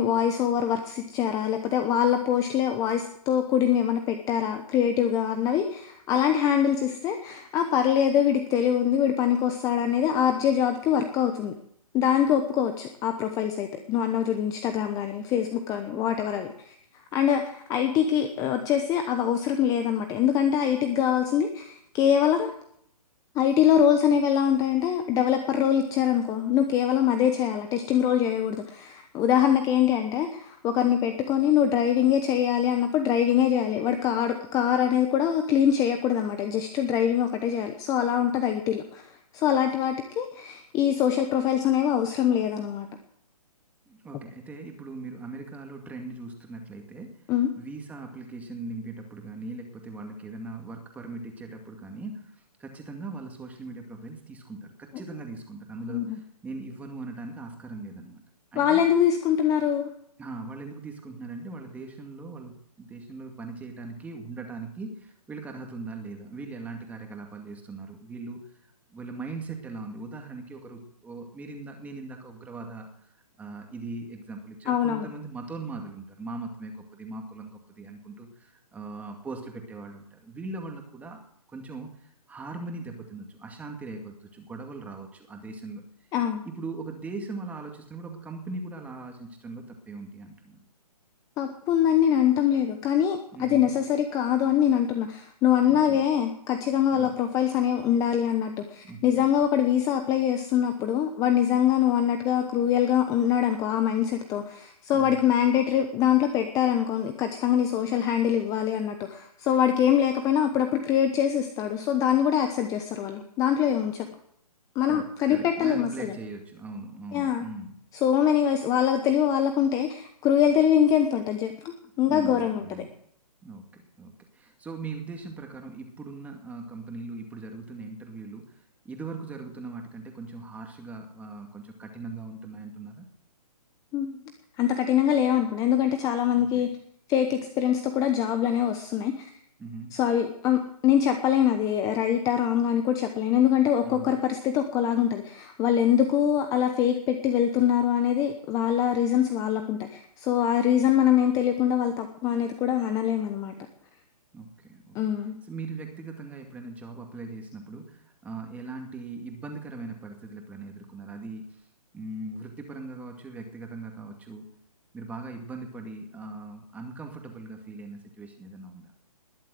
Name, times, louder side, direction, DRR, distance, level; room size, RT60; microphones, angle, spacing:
voice 1, 0.0-11.5 11.9-16.7 17.1-22.5 23.3-39.1 39.3-42.9 47.3-47.5 55.9-56.2 58.6-59.9 74.7-75.1 86.1-86.4 91.4-114.1 114.7-116.2 117.1-117.5 118.0-122.7 133.9-134.2 134.6-136.7 137.1-139.3 139.9-153.5 154.9-155.3, left 9 dB, 15° left, 7 dB, 1.0 m, -24 dB
voice 2, 43.9-47.3 47.6-52.3 52.6-58.2 58.5-58.9 60.2-68.5 68.9-73.1 73.4-81.2 81.5-85.8 86.4-90.6 93.3-93.7 95.7-96.1 96.9-97.2 98.8-99.2 104.9-105.2 114.9-117.8 122.1-122.9 123.4-133.1 136.4-136.7 139.6-140.0 143.8-144.2 154.3-161.6 161.9-164.5 164.9-168.9, right 3 dB, 5° right, 3 dB, 2.2 m, -40 dB
20.5 x 7.6 x 7.8 m, 0.69 s
hypercardioid pair, 150°, 20 cm